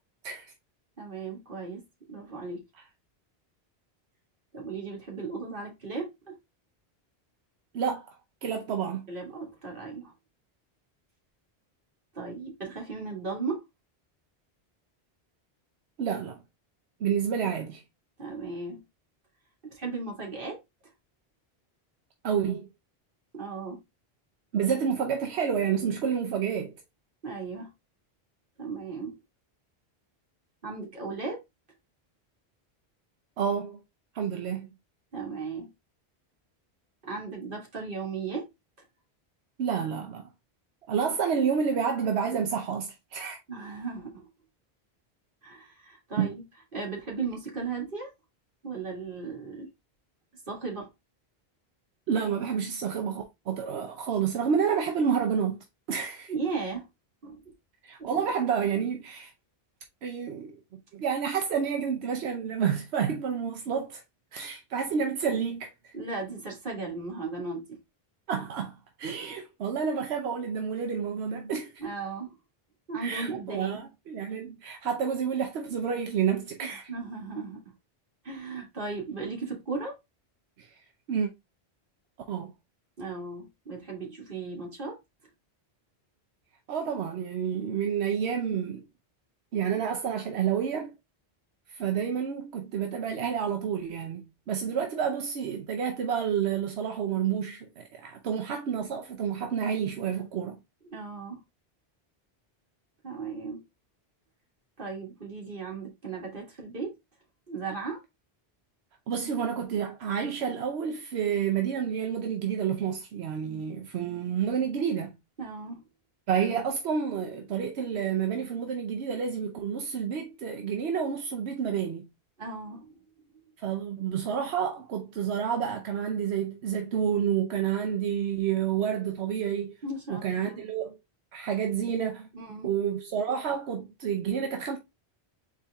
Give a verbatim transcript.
تمام كويس، برافو عليكِ. طب قولي لي بتحبي القطط عن الكلاب؟ لأ، كلاب طبعًا. كلاب أكتر أيوه. طيب بتخافي من الضلمة؟ لأ، لأ، بالنسبة لي عادي. تمام. بتحبي المفاجآت؟ أوي. آه. بالذات المفاجآت الحلوة يعني، بس مش كل المفاجآت. أيوه، تمام. عندِك أولاد؟ آه، الحمد لله. تمام. عندِك دفتر يوميات؟ لا، لا، لأ. أنا أصلًا اليوم اللي بيعدّي بابقى عايزة أمسحه أصلًا. طيب آآ بتحبي الموسيقى الهادية والّا ال الصاخبة؟ لأ، ما باحبش الصاخبة خاط خالص، رغم إن أنا باحب المهرجانات. ياه! والله باحبها يعني آآ يعني حاسة إن هي كنتِ ماشية لمّا بتبقى راكبة المواصلات، باحس إنها بتسليك. لأ، دي سرسجة المهرجانات دي. والله أنا باخاف أقول قدّام ولادي الموضوع ده. آه. عندهم قد إيه؟ يعني حتى جوزي بيقول لي احتفظي برأيِك لنفسِك. طيب ليكِ في الكورة؟ إمم. آه. آه. بتحبي تشوفي ماتشات؟ آه طبعًا، يعني من أيام يعني أنا أصلًا عشان أهلاوية، فدايمًا كنت باتابع الأهلي على طول يعني، بس دلوقتي بقى بُصّي اتجهت بقى ل لصلاح ومرموش، آآ طموحاتنا سقف طموحاتنا عِلي شوية في الكورة. آه. تمام. طيب قولي لي عندِك نباتات في البيت، زارعة؟ بُصّي، هو أنا كنت عايشة الأول في مدينة من اللي هي المدن الجديدة اللي في مصر، يعني في المدن الجديدة. آه. فهي أصلًا طريقة المباني في المدن الجديدة لازم يكون نُص البيت جنينة ونُص البيت مباني. آه. فبصراحة كنت زارعة بقى، كان عندي زيت زيتون وكان عندي ورد طبيعي ما شاء وكان الله. عندي اللي هو حاجات زينة، إمم. وبصراحة كنت الجنينة كانت خمس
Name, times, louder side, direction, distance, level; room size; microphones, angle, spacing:
voice 1, 1.0-1.8 2.1-2.6 4.5-6.4 9.1-10.1 12.1-13.6 18.2-18.8 19.6-20.6 23.3-23.8 27.2-27.7 28.6-29.2 30.6-31.4 35.1-35.7 37.0-38.5 43.5-44.3 45.4-46.4 46.7-48.1 48.6-49.7 50.5-50.9 56.3-56.9 57.2-57.4 58.0-58.3 65.9-67.8 71.8-72.3 72.9-73.8 76.6-77.6 78.2-79.9 83.0-85.0 100.8-101.4 103.0-103.6 104.8-106.9 107.5-108.0 113.4-113.7 115.4-115.8 122.4-123.0 129.8-130.6 132.3-132.7, right 4 dB, 55° right, 2.0 m, -36 dB
voice 2, 7.7-8.1 8.4-9.1 16.0-16.4 17.0-17.8 22.2-22.7 24.5-26.7 33.4-33.8 34.1-34.7 39.6-40.3 40.9-43.4 46.2-46.3 52.1-55.6 55.9-56.3 57.8-59.3 60.0-60.6 60.9-64.0 64.3-65.9 68.3-71.8 73.0-76.9 80.6-80.7 81.1-81.3 82.3-82.5 86.7-88.8 89.5-90.9 91.7-100.6 109.1-115.1 116.3-122.1 123.6-129.7 130.1-131.0 131.3-132.3 132.6-134.8, right 7 dB, 85° right, 1.0 m, -29 dB
4.1 x 3.7 x 3.4 m
omnidirectional pair, 1.1 m